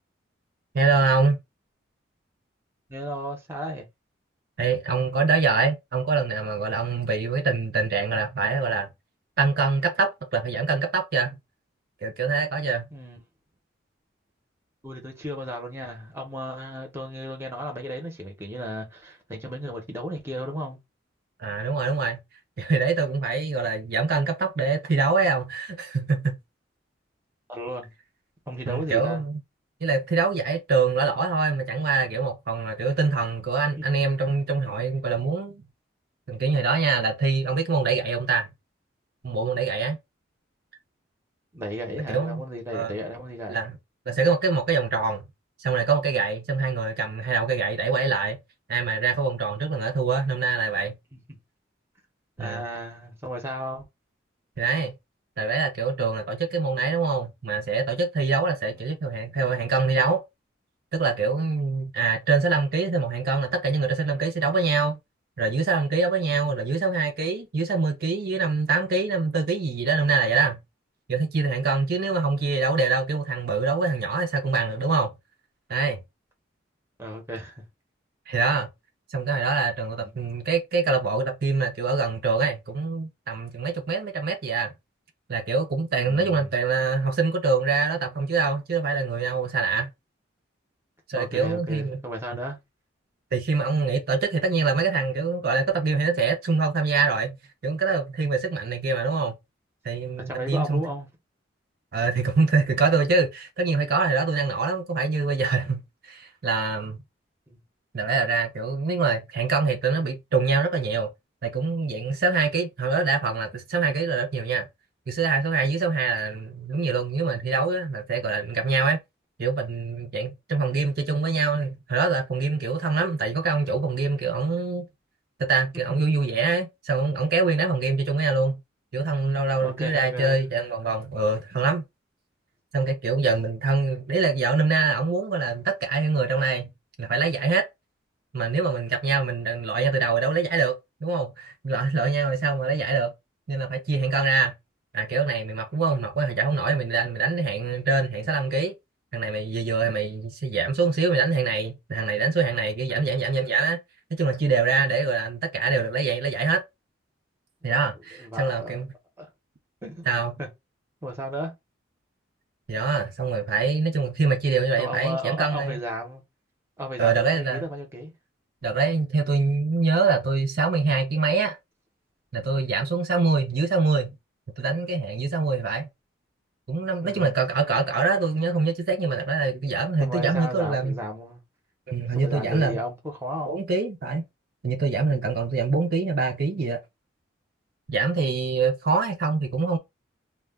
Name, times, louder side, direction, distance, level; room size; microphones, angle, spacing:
voice 1, 0.7-1.4 4.6-8.9 9.4-11.3 12.0-12.9 21.4-22.2 22.6-26.4 28.7-29.4 29.8-35.6 36.3-38.5 39.2-40.0 42.1-42.4 42.7-42.9 43.5-43.8 44.1-45.2 45.6-48.4 48.7-50.9 52.4-52.6 54.6-54.9 55.4-60.2 60.9-65.0 65.4-70.6 71.1-75.1 75.7-76.0 78.3-78.7 79.1-84.7 85.3-89.9 91.1-92.0 93.3-97.4 97.6-99.3 99.8-100.8 101.9-107.0 107.9-111.1 111.4-114.7 115.1-119.0 119.4-124.9 125.4-128.6 128.9-131.8 132.7-136.7 137.0-137.6 138.3-140.7 141.0-143.1 143.5-144.5 144.9-148.7 149.1-153.8 154.2-156.6 157.6-158.9 160.1-160.3 162.7-165.8 167.0-167.6 168.6-171.6 172.3-174.1 174.6-175.9 176.7-181.0 181.9-182.8 183.5-184.2 184.6-186.8 187.9-189.8, right 4 dB, 55° right, 0.5 m, -24 dB
voice 2, 2.9-3.9 12.9-13.2 14.8-20.8 27.5-27.9 28.5-29.2 33.8-33.9 41.5-43.6 51.1-51.4 52.4-53.9 66.5-66.6 77.0-77.7 86.1-86.5 91.1-92.6 100.3-101.1 107.5-107.6 129.6-130.4 152.9-153.0 158.2-158.8 159.2-159.3 159.8-160.1 160.4-160.5 161.0-161.5 164.8-166.2 166.8-168.1 177.0-177.3 180.0-181.4 182.1-183.6, equal, 15° right, 0.7 m, -34 dB
2.2 x 2.1 x 3.4 m
head